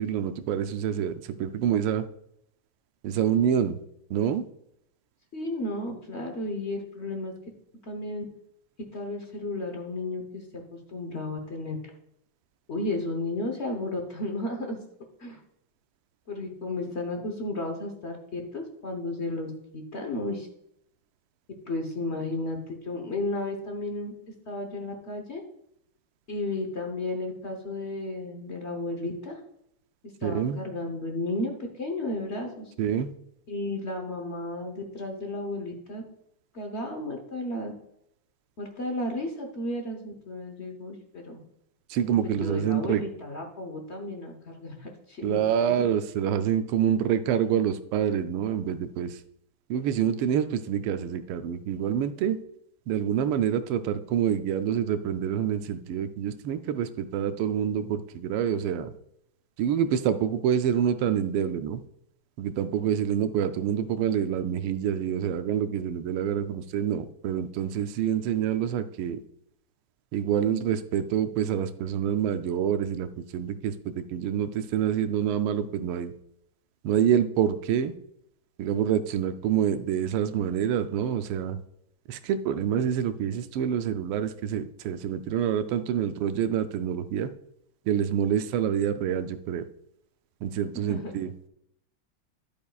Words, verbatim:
decirlo, ¿no te parece? O sea, se, se pierde como esa, esa unión, ¿no? Sí, no, claro, y el problema es que también quitar el celular a un niño que esté acostumbrado a tenerlo. Uy, esos niños se alborotan más, porque como están acostumbrados a estar quietos, cuando se los quitan, uy, y pues imagínate, yo una vez también estaba yo en la calle y vi también el caso de, de la abuelita, Sí, estaba cargando el niño pequeño de brazos sí, y la mamá detrás de la abuelita cagada, muerta de la, muerta de la risa, tuvieras, entonces yo digo, uy, pero sí, como que pues los yo de la hacen re, abuelita la pongo también a cargar al chinito. claro, se los hacen como un recargo a los padres, ¿no? En vez de, pues, digo que si uno tiene hijos, pues tiene que hacerse cargo. Y que igualmente, de alguna manera, tratar como de guiarlos y reprenderlos en el sentido de que ellos tienen que respetar a todo el mundo porque grave, o sea, digo que pues tampoco puede ser uno tan endeble, ¿no? Porque tampoco decirle, no, pues a todo el mundo pónganle las mejillas y, o sea, hagan lo que se les dé la gana con ustedes, no. Pero entonces sí enseñarlos a que igual el respeto pues a las personas mayores y la cuestión de que después de que ellos no te estén haciendo nada malo, pues no hay, no hay el por qué, digamos, reaccionar como de, de esas maneras, ¿no? O sea, es que el problema es ese, lo que dices tú de los celulares, que se, se, se metieron ahora tanto en el rollo de la tecnología que les molesta la vida real, yo creo, en cierto sentido.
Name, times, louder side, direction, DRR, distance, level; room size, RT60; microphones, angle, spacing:
voice 1, 0.0-2.1 3.0-3.8 4.1-4.4 30.2-30.6 32.8-33.1 41.9-43.0 45.2-49.2 49.7-52.4 52.9-58.9 59.6-61.8 62.4-69.2 70.1-76.1 76.8-77.9 78.6-81.6 82.1-87.3 87.9-89.7 90.4-91.5, right 9 dB, 85° right, 10 dB, 1.5 m, -27 dB
voice 2, 5.3-7.3 7.8-8.2 8.9-10.4 10.7-11.8 12.7-14.8 15.2-15.4 16.3-20.5 21.7-24.1 24.5-25.4 26.3-29.4 30.2-31.5 31.8-32.7 33.5-36.0 36.5-37.7 38.6-41.4 42.2-45.8 90.7-91.2, left 2 dB, 50° left, 3 dB, 0.8 m, -33 dB
10.5 x 8.4 x 2.3 m, 0.77 s
omnidirectional pair, 2.4 m